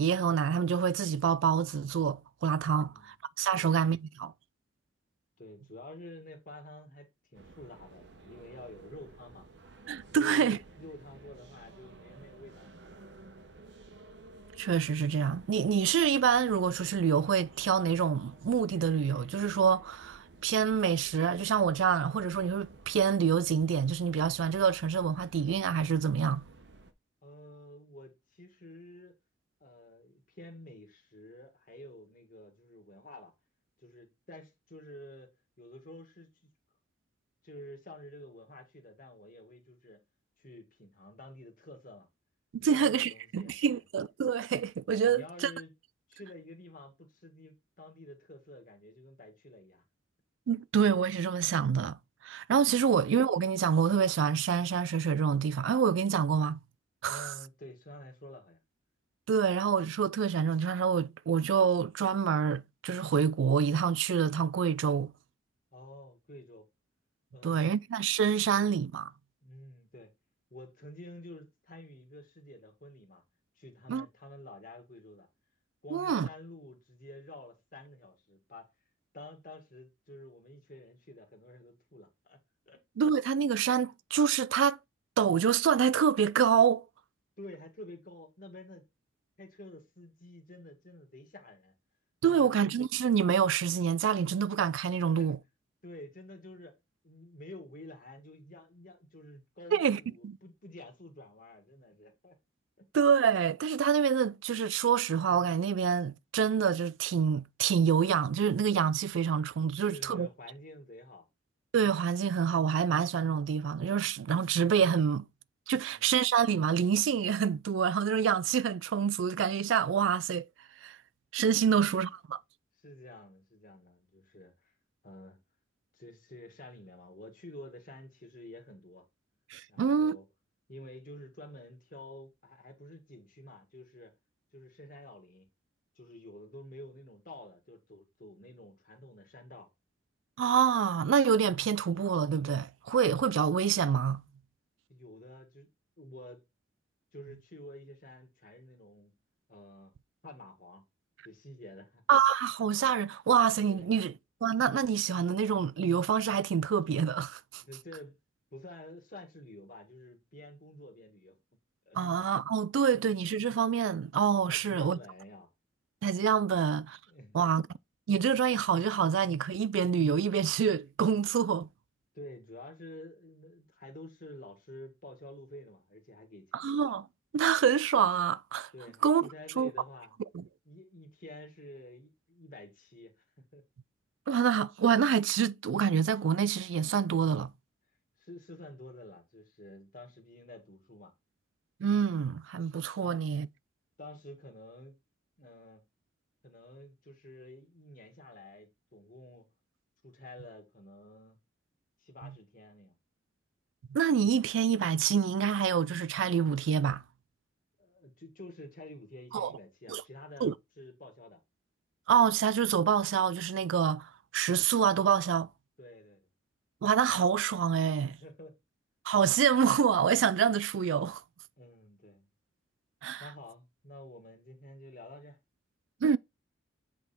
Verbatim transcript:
爷和我奶奶他们就会自己包包子做胡辣汤，然后下手擀面条。对，主要是那胡辣汤还挺复杂的，因为要有肉汤嘛，如果对，肉汤做的话就没那个味道。确实是这样。你你是一般如果出去旅游会挑哪种目的的旅游？就是说偏美食，就像我这样，或者说你会偏旅游景点，就是你比较喜欢这个城市的文化底蕴啊，还是怎么样？呃，我其实呃偏美食，还有那个就是文化吧，就是但是就是有的时候是去，就是向着这个文化去的，但我也会就是去品尝当地的特色嘛，这个是这个东西。肯定的，对，我觉你得真的。要是去了一个地方不吃地当地的特色，感觉就跟白去了一样。对，我也是这么想的。然后其实我，因为我跟你讲过，我特别喜欢山山水水这种地方。哎，我有跟你讲过吗？嗯，对，虽然来说了好像。对，然后我就说我特别喜欢这种地方，然后我我就专门儿就是回国一趟去了趟贵州。哦，贵州。对，因为嗯在深山里嘛。嗯，对，我曾经就是参与一个师姐的婚礼嘛，去他嗯们他们老家是贵州的，光是嗯，山路直接绕了三个小时，把当当时就是我们一群人去的，很多人都吐了。对，它那个山就是它陡就算，它还特别高。对，还特别高，那边的开车的司机真的真的贼吓人，就对，我是感觉真的是你没有十几年，家里真的不敢开那种路。对，真的就是嗯没有围栏，就一样一样，就是高对，速不不减速转弯儿真的是。对，但是他那边的，就是说实话，我感觉那边真的就是挺挺有氧，就是那个氧气非常充足，就是特别。对对，环境贼好。对，环境很好，我还蛮喜欢这种地方的，就是然后植被也很，就深山里嘛，灵性也很多，然后那种氧气很充足，就感觉一下哇塞，身心都舒畅了。是这样的，是这样的，就是，嗯、这是山里面嘛，我去过的山其实也很多，然嗯，后因为就是专门挑，还还不是景区嘛，就是就是深山老林，就是有的都没有那种道的，就走走那种传统的山道。啊，那有点偏徒步了，对不对？会会比较危险吗？有的就我就是去过一些山，全是那种呃半蚂蟥，就吸血的。啊，好吓人！哇塞，你对，你哇，那那你喜欢的那种旅游方式还挺特别的。这这不算算是旅游吧，就是边工作边旅游。啊，哦，对对，你是这方面，哦，采集样是我本呀。才这样的，哇，你这个专业好就好在你可以一边旅游一边去工作。对，主要是嗯还都是老师报销路费的嘛，而且还给钱。哦，那很爽啊，对，工作出差费出的话，一一天是一一百七。哇，那还哇，那还其实我感觉在国内其实也算多的了。是是算多的了，就是当时毕竟在读书嘛。嗯，很不错当你。当时可能，嗯、可能就是一年下来，总共出差了可能七八十天那样。那你一天一百七，你应该还有就是差旅补贴吧？呃，就就是差旅补贴一天一百七啊，其他的是报销的。哦，其他就是走报销，就是那个食宿啊都报销。对对哇，那好爽哎，对。好羡慕啊！我也想这样的出游。嗯，对。那好，那我们今天就聊到这儿。嗯。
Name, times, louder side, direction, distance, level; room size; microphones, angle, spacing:
voice 1, 0.0-4.3 9.9-10.6 14.6-26.4 42.5-45.5 50.5-52.0 52.2-56.6 57.0-57.3 59.3-65.1 67.4-69.1 73.9-74.1 75.9-76.3 83.0-84.8 85.2-86.8 92.2-95.4 99.7-100.4 102.9-110.3 111.7-115.3 115.7-120.5 120.8-121.0 121.3-122.4 129.5-130.2 140.4-144.2 152.1-154.1 154.4-157.6 162.0-165.0 166.0-167.0 167.3-167.6 168.1-171.7 176.5-177.1 177.3-178.7 179.0-179.3 179.6-179.7 180.3-180.4 184.3-187.5 191.8-193.5 203.9-207.0 209.3-209.5 209.9-210.0 210.4-210.5 212.1-214.1 214.3-215.5 216.8-218.2 219.1-221.2 223.0-223.2 226.0-226.2, right 7 dB, 90° right, 0.3 m, -27 dB
voice 2, 2.7-3.1 3.5-3.8 5.4-7.1 7.3-9.5 10.1-12.7 27.2-29.1 29.6-33.3 33.8-36.3 37.4-40.0 40.4-42.1 42.6-43.8 45.0-45.7 46.1-49.8 52.8-52.9 57.1-58.6 65.7-66.7 67.3-67.7 69.4-70.1 70.5-73.2 73.5-75.3 75.8-78.7 79.1-82.4 82.6-82.8 87.4-88.8 89.4-91.7 92.3-92.5 95.1-95.3 95.8-96.8 97.0-102.3 102.8-102.9 109.8-111.3 115.8-116.2 121.7-121.8 122.8-124.7 125.0-125.4 125.9-129.0 129.7-130.2 130.7-134.1 134.5-135.5 135.9-139.7 144.9-145.7 146.0-146.4 147.1-149.1 149.5-149.9 150.2-150.8 151.2-152.0 153.7-153.9 157.6-158.2 158.5-161.4 161.8-162.0 164.5-165.5 166.5-166.6 167.1-167.5 172.1-176.7 178.7-180.1 180.6-183.2 183.5-183.6 188.2-191.1 193.0-193.3 194.0-195.0 195.4-195.8 196.4-199.5 200.0-201.4 202.0-203.0 207.8-210.5 210.8-211.4 215.8-216.2 218.0-218.6 221.6-222.3 223.2-225.4, left 1 dB, 45° left, 1.8 m, -50 dB
sound 1, 7.3-26.9, right 2 dB, 65° right, 0.8 m, -54 dB
7.9 x 3.6 x 4.3 m
head